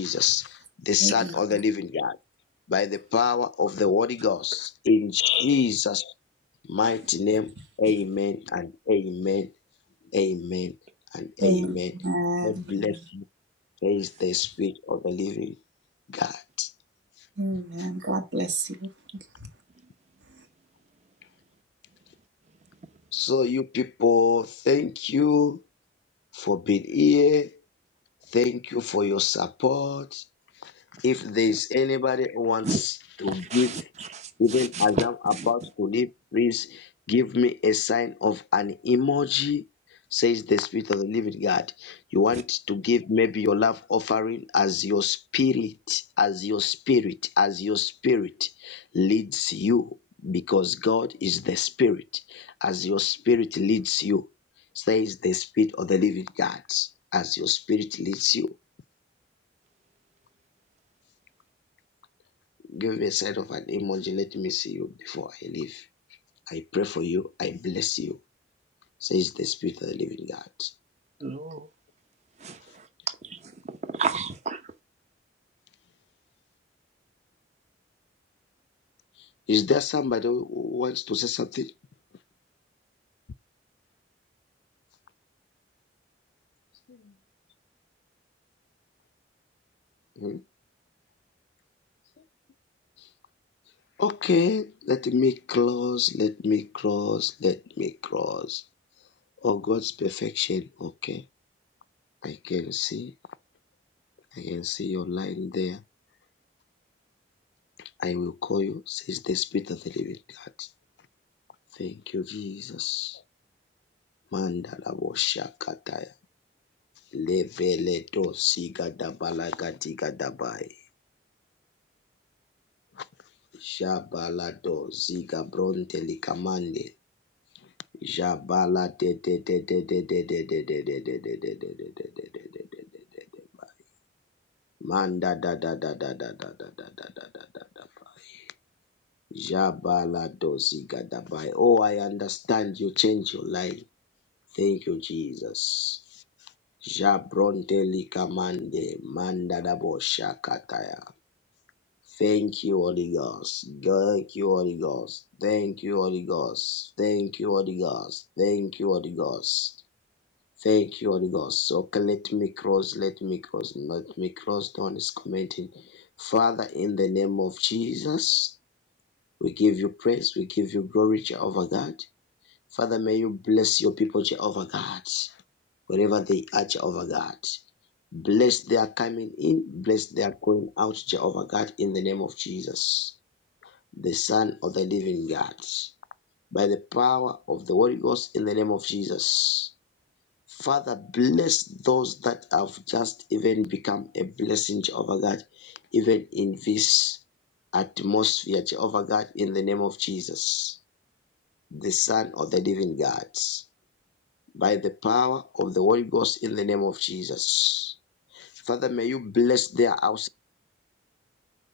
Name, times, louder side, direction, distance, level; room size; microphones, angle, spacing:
voice 1, 0.0-2.2 2.7-6.1 6.7-9.5 10.1-10.8 11.1-11.9 12.4-13.2 13.8-15.5 16.1-16.7 23.1-25.6 26.3-27.6 28.3-30.2 30.6-30.7 31.0-33.8 34.4-39.6 40.1-50.0 50.2-54.3 54.8-58.5 62.7-65.8 66.5-68.2 69.0-70.7 79.5-81.7 86.9-87.0 90.2-90.4 94.0-98.6 99.4-101.2 102.2-103.1 104.3-105.8 108.0-110.7 111.8-113.2 114.3-116.1 117.1-120.7 123.6-126.9 128.0-132.8 133.3-133.4 134.8-137.9 138.3-138.4 139.3-143.8 144.5-146.0 146.8-151.0 152.2-159.7 160.6-165.8 166.2-168.5 169.4-172.0 172.7-175.3 175.9-177.6 178.1-183.1 184.0-185.9 186.5-189.7 190.5-197.2 197.7-200.8 201.7-203.6 204.5-207.9 208.3-210.3, left 6 dB, 70° left, 0.4 m, -26 dB
voice 2, 1.0-1.6 11.4-11.8 12.0-13.0 17.4-18.9, right 1 dB, 80° right, 1.7 m, -28 dB
voice 3, 33.3-33.8 34.1-34.8 35.4-35.5 71.2-71.7 72.4-72.8 73.2-73.4 73.7-74.6, right 4 dB, 40° right, 0.9 m, -32 dB
6.5 x 4.6 x 6.6 m
head